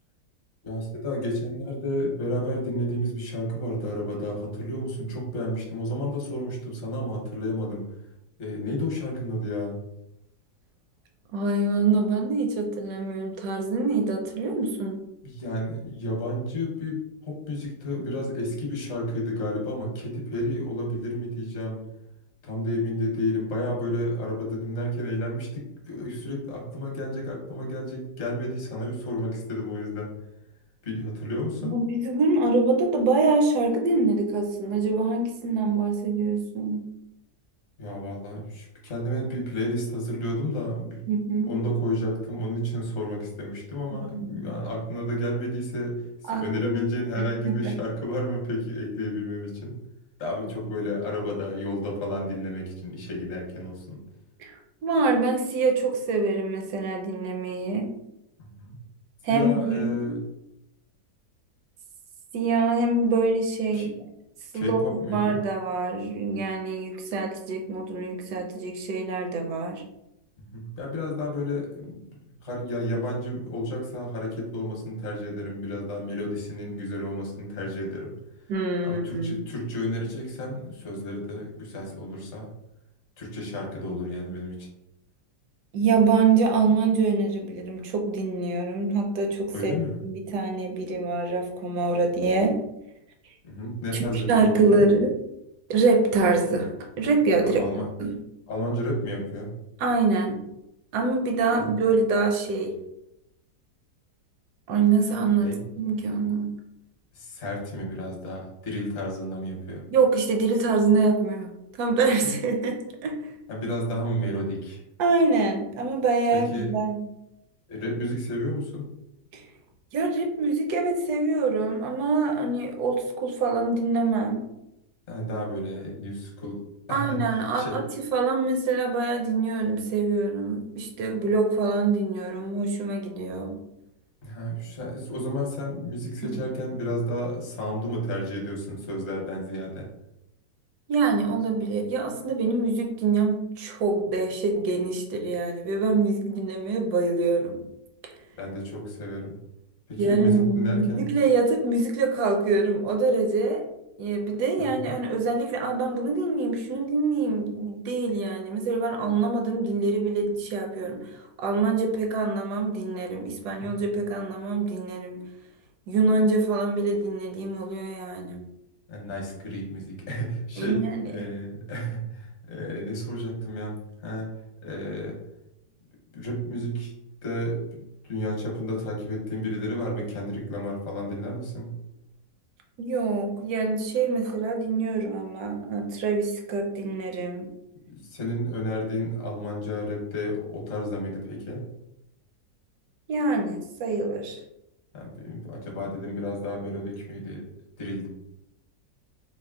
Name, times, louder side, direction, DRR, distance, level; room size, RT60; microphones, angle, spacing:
voice 1, 0.6-7.9 8.4-9.8 15.2-21.8 22.4-30.1 30.8-31.8 37.8-41.0 41.5-49.7 50.2-54.0 58.4-58.8 59.3-60.2 63.7-63.9 64.5-65.4 70.4-78.1 78.8-82.5 83.2-84.7 89.5-90.0 93.4-94.8 97.6-97.9 98.5-99.5 101.6-101.7 105.4-105.6 107.1-109.8 113.5-114.8 116.3-116.7 117.7-118.8 125.1-126.6 126.9-127.2 127.5-127.8 134.2-139.9 148.3-149.3 149.9-151.1 154.7-154.9 163.6-163.7 168.9-170.8 171.1-173.7 174.0-174.3 174.6-175.2 176.1-176.9 177.2-181.7 187.8-191.6 194.9-197.5 197.8-198.1, equal, 45° left, -2 dB, 1.2 m, -31 dB
voice 2, 11.3-15.0 31.6-36.9 41.1-41.5 43.9-44.4 46.3-46.9 47.2-47.8 54.4-57.9 59.2-60.2 62.3-64.0 64.5-69.8 78.5-79.4 85.7-89.7 90.0-92.6 94.1-95.2 95.7-96.7 97.0-98.2 99.8-100.4 100.9-102.7 104.7-105.5 105.8-106.5 109.9-111.5 111.8-113.2 115.0-117.0 119.3-119.4 119.9-124.5 126.9-133.6 136.2-136.4 140.9-147.6 148.0-148.1 150.0-153.6 154.0-165.2 165.9-168.4 170.6-171.3 182.8-187.5 193.1-194.4, right 3 dB, 70° right, 3 dB, 1.1 m, -25 dB
4.2 x 2.0 x 3.6 m, 0.85 s
omnidirectional pair, 1.9 m